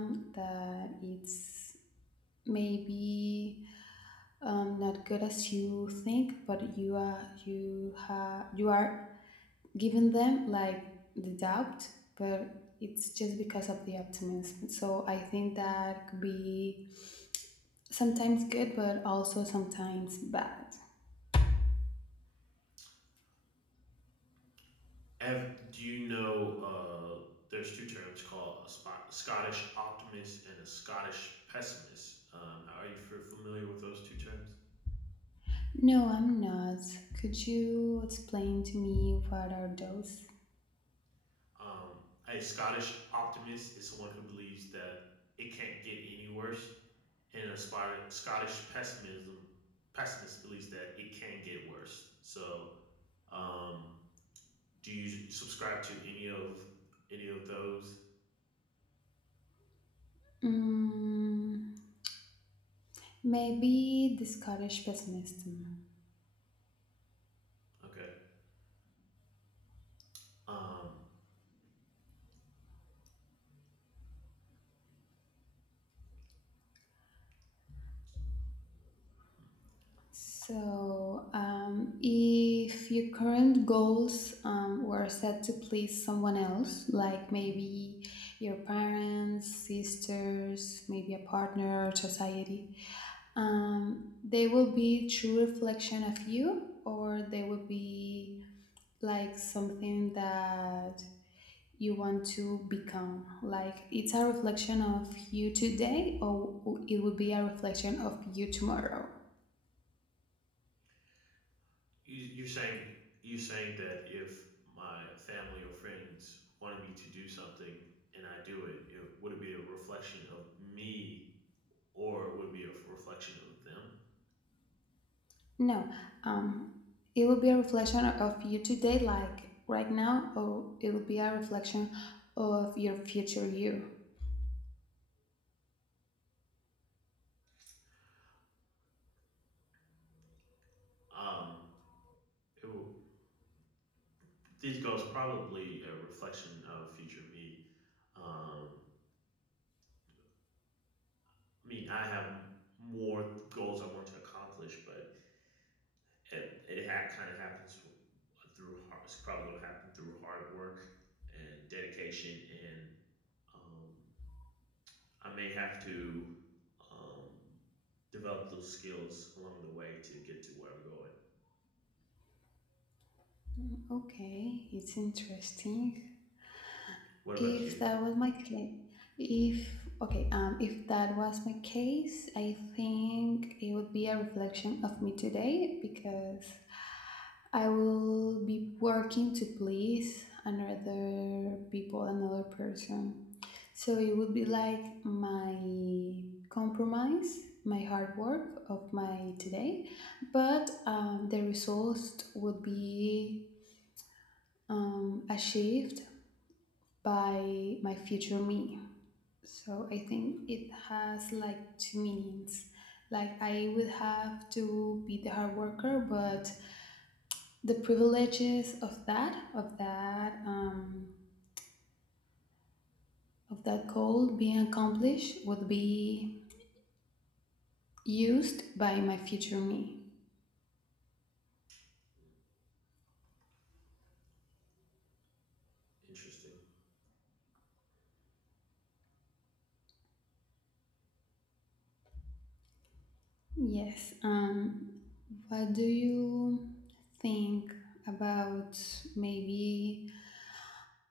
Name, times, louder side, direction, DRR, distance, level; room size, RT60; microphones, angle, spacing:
voice 1, 0.0-1.7 2.5-8.9 9.3-9.4 9.7-10.8 11.2-11.9 12.2-12.5 12.8-17.3 17.9-20.5 21.3-21.8 35.5-40.2 60.4-61.6 62.9-65.7 78.2-78.3 80.1-96.6 96.9-98.3 99.0-100.9 101.4-101.5 101.8-109.1 125.6-126.7 127.2-129.3 129.7-133.9 173.6-175.9 176.4-177.0 177.4-178.7 178.9-185.7 186.0-193.2 193.4-194.8 195.0-196.2 196.5-197.4 197.6-203.3 204.7-206.1 207.0-208.9 209.4-217.0 217.6-221.1 223.5-226.6 228.1-229.9 243.6-244.7 245.3-246.6 247.2-247.8 248.0-250.9, left 2 dB, 25° left, 7 dB, 0.5 m, -34 dB
voice 2, 25.2-27.2 27.5-34.5 41.5-42.0 42.2-45.0 45.4-46.7 47.3-49.4 49.9-52.7 53.3-53.9 54.8-56.7 57.1-58.0 67.8-68.1 70.5-71.0 78.1-78.2 79.4-79.5 112.0-112.9 113.2-114.4 114.7-117.8 118.1-121.2 121.9-123.9 137.6-138.4 141.1-141.6 142.6-142.9 144.4-147.5 148.1-148.8 151.6-152.4 152.8-155.2 156.2-157.9 158.4-160.9 161.3-162.9 163.5-164.0 165.2-166.3 166.8-167.4 168.1-171.1 177.2-177.8 231.7-231.8 232.2-232.3 236.0-236.6, right 2 dB, 70° right, -1 dB, 1.6 m, -44 dB
9.5 x 5.2 x 2.4 m, 0.77 s
head